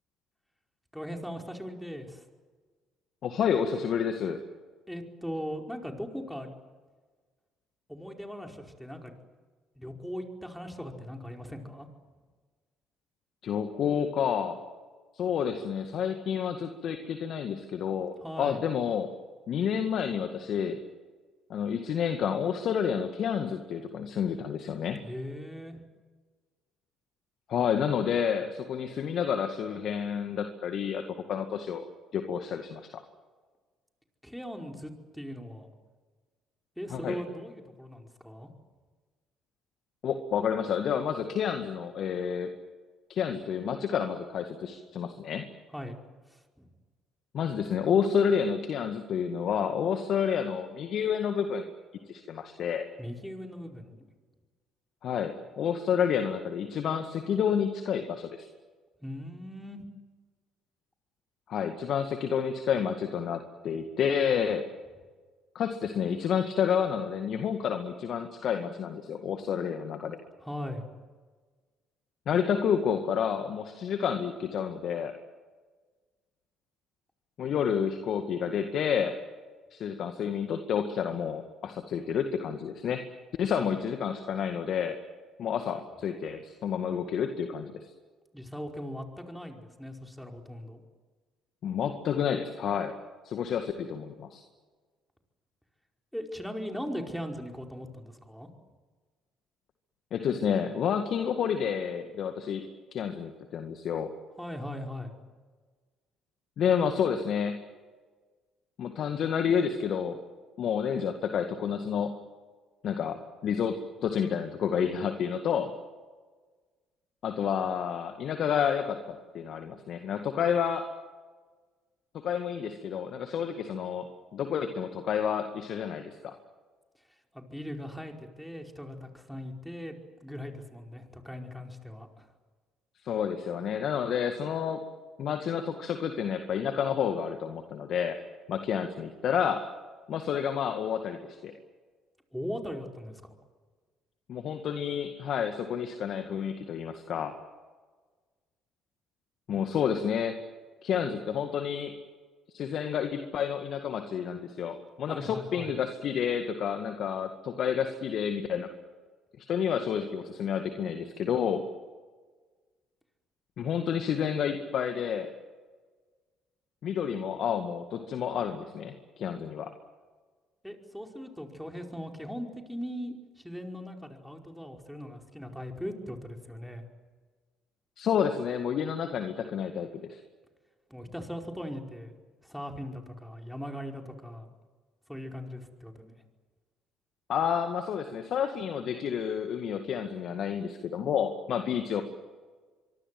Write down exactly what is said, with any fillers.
浩平さん、お久しぶりです。あ、はい、お久しぶりです。えっと、なんかどこか思い出話として、なんか旅行行った話とかって何かありませんか？旅行か。そうですね。最近はずっと行けてないんですけど、あ、ではい。も、にねんまえに私、あの、いちねんかんオーストラリアのケアンズっていうところに住んでたんですよね。へえ。はい。なので、そこに住みながら周辺だったり、あと他の都市を旅行したりしました。ケアンズっていうのは、え、それはどはい。ういうところなんですか？お、わかりました。では、まずケアンズの、えー、ケアンズという街からまず解説しますね。はい。まずですね、オーストラリアのキアンズというのは、オーストラリアの右上の部分に位置してまして、右上の部分に。はい。オーストラリアの中で一番赤道に近い場所です。うーん。はい。一番赤道に近い町となっていて、かつですね、一番北側なので、日本からも一番近い町なんですよ。オーストラリアの中で。はい。成田空港からもうななじかんで行けちゃうので、もう夜飛行機が出て、ななじかん睡眠とって起きたらもう朝着いてるって感じですね。時差もいちじかんしかないので、もう朝着いてそのまま動けるっていう感じです。時差ボケも全くないんですね。そしたらほとんど。全くないです。はい。過ごしやすいと思います。え、ちなみになんでケアンズに行こうと思ったんですか？えっとですね、ワーキングホリデーで私、キアンズに行ってたんですよ。はいはいはい。で、まあそうですね。もう単純な理由ですけど、もう年中あったかい常夏の、なんか、リゾート地みたいなとこがいいなっていうのと、あとは、田舎が良かったっていうのはありますね。なんか都会は、都会もいいんですけど、なんか正直その、どこへ行っても都会は一緒じゃないですか。まあ、ビルが生えてて人がたくさんいてぐらいですもんね、都会に関しては。そうですよね。なので、その街の特色っていうのはやっぱ田舎の方があると思ったので、まあ、ケアンズに行ったら、まあ、それがまあ大当たりでして、大当たりだったんですか？もう本当に、はい、そこにしかない雰囲気といいますか、もうそうですね。ケアンズって本当に自然がいっぱいの田舎町なんですよ。もうなんはいかショッピングはいはい。が好きでとか、なんか都会が好きでみたいな人には正直お勧めはできないですけど、もう本当に自然がいっぱいで、緑も青もどっちもあるんですね、キアンズには。え、そうすると恭平さんは基本的に自然の中でアウトドアをするのが好きなタイプってことですよね。そうですね、もう家の中にいたくないタイプです。もうひたすら外に出てサーフィンだとか山狩りだとかそういう感じですってことね。ああ、まあそうですね、サーフィンをできる海はケアンズにはないんですけども、まあビーチを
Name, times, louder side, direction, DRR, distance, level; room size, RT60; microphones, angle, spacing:
voice 1, 0.9-2.2 4.9-6.5 7.9-9.1 9.7-11.9 18.2-18.6 25.0-25.8 34.2-35.7 36.8-38.5 45.7-45.9 46.3-46.7 53.0-54.0 59.0-59.9 70.4-70.8 83.6-83.7 88.3-90.8 96.1-98.5 104.4-105.1 127.3-130.0 130.2-132.3 142.3-143.3 155.1-155.7 170.6-176.8 180.9-182.1 182.4-184.5 185.1-186.1, equal, ahead, 2 dB, 5.1 m, -39 dB
voice 2, 3.2-4.4 13.4-14.6 15.2-19.1 19.5-20.8 21.5-25.0 27.5-31.0 31.3-31.9 32.1-33.0 36.9-37.2 40.0-42.5 43.1-45.4 47.3-51.6 52.1-52.9 55.0-58.5 61.5-64.6 65.5-70.2 72.3-75.1 77.4-79.2 79.7-83.0 83.4-85.0 85.4-87.9 91.6-93.0 93.3-94.4 100.1-102.6 102.9-104.1 106.6-107.6 108.8-110.2 110.6-112.1 112.8-115.7 117.2-120.8 122.1-126.4 133.0-134.8 135.2-138.2 138.5-139.6 140.1-141.5 144.3-147.3 149.5-150.4 150.8-151.9 152.5-158.7 159.4-161.6 163.6-165.3 166.8-169.7 178.0-180.2 187.3-192.0, left 7 dB, 55° left, 6 dB, 2.0 m, -30 dB
25.5 x 24.0 x 7.8 m, 1.4 s
hypercardioid pair, 55°, 0 cm